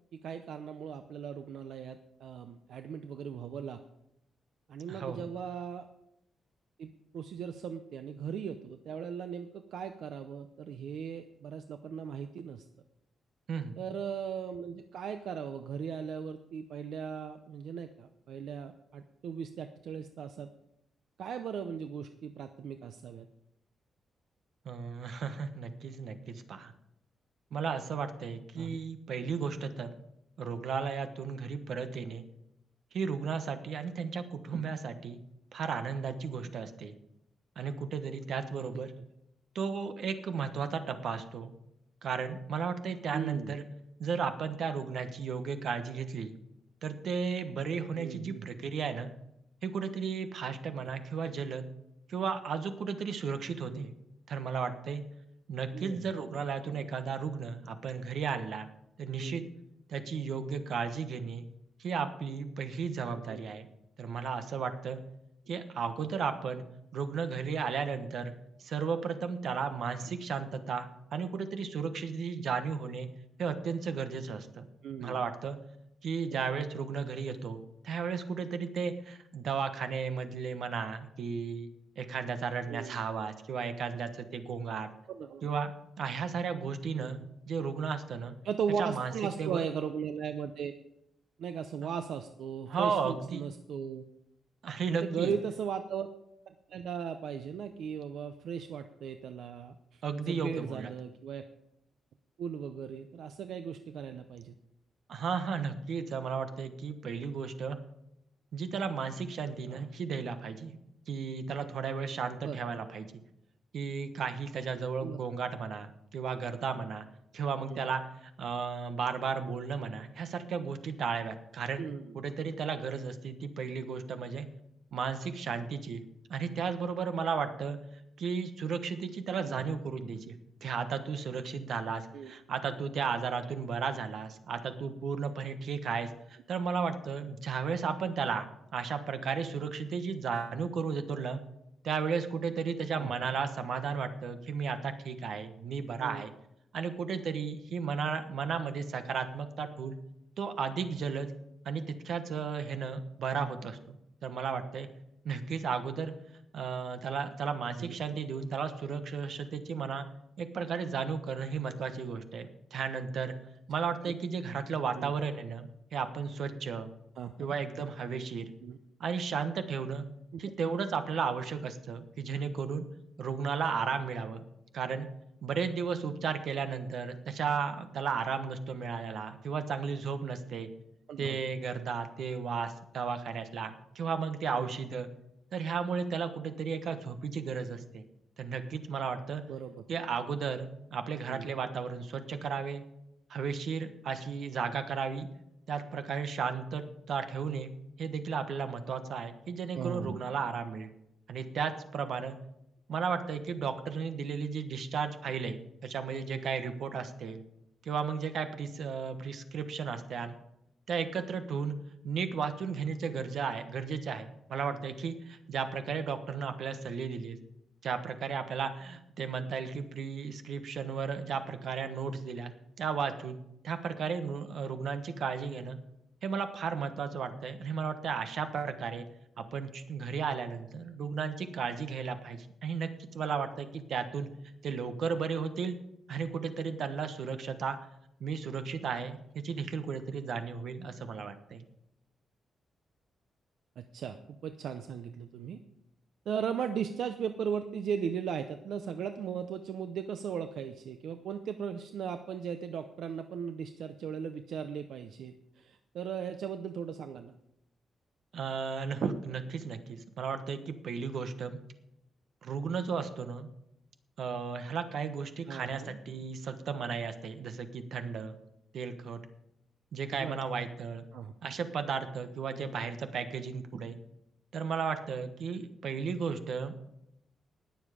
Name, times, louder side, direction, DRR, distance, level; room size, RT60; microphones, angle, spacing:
voice 1, 0.1-3.8 4.7-5.9 6.8-12.7 13.8-20.5 21.2-23.3 28.6-28.8 38.6-38.8 43.1-43.6 48.0-48.4 53.6-53.9 55.7-56.1 56.7-56.8 59.2-59.5 63.3-63.4 74.8-75.2 76.3-76.4 82.7-83.0 85.1-85.5 87.0-87.2 88.4-90.7 91.4-94.0 94.9-96.1 96.5-100.0 100.3-101.4 102.4-104.5 109.7-109.9 112.4-112.6 115.0-115.2 117.7-117.9 121.7-122.2 129.5-129.6 132.1-132.3 143.0-143.1 146.0-146.2 157.8-157.9 164.0-164.1 165.0-165.1 167.2-167.5 168.6-168.8 170.3-170.5 181.1-181.4 184.6-184.7 189.5-189.8 191.3-191.5 199.7-200.2 243.8-245.6 246.3-257.3 265.5-266.0 270.1-270.4 271.1-271.3, right 7 dB, 75° right, 9 dB, 0.7 m, -38 dB
voice 2, 4.9-5.3 13.5-13.8 24.6-26.7 27.5-29.9 30.4-32.2 32.9-35.2 35.5-36.9 37.6-38.9 39.5-41.5 42.0-43.6 44.0-46.3 46.8-49.1 49.6-51.6 52.1-53.9 54.3-55.0 55.5-58.7 59.0-59.4 59.9-61.4 61.8-63.7 64.0-65.0 65.5-66.6 66.9-68.3 68.6-73.1 73.4-74.7 75.0-75.6 76.0-81.7 82.0-84.9 85.4-85.7 86.0-87.2 87.5-88.4 88.8-89.1 89.4-89.6 92.7-93.4 94.6-95.3 100.0-100.9 105.1-107.8 108.5-110.8 111.1-113.1 113.7-117.0 117.3-121.9 122.1-124.5 124.9-126.0 126.3-127.8 128.2-130.3 130.6-141.4 141.8-146.3 146.7-150.0 150.4-151.3 151.6-154.9 155.2-156.1 156.5-160.1 160.4-163.3 163.7-166.9 167.4-168.5 169.0-170.1 170.4-172.9 173.2-174.4 174.7-175.1 175.4-180.7 181.2-185.1 185.5-188.0 188.4-189.4 189.9-192.8 193.3-195.3 195.7-200.9 201.3-202.4 202.9-207.4 207.9-210.3 210.9-211.8 212.0-217.4 217.8-222.5 222.8-223.4 223.6-225.8 226.2-229.0 229.4-234.3 234.6-235.8 236.1-237.8 238.2-241.6 258.3-261.6 262.4-263.5 264.2-268.4 268.7-269.2 269.9-271.1 271.4-274.0 274.5-276.8, right 6 dB, 60° right, 9 dB, 1.1 m, -34 dB
19.5 x 7.2 x 5.0 m, 0.80 s
wide cardioid pair, 180°, 0 cm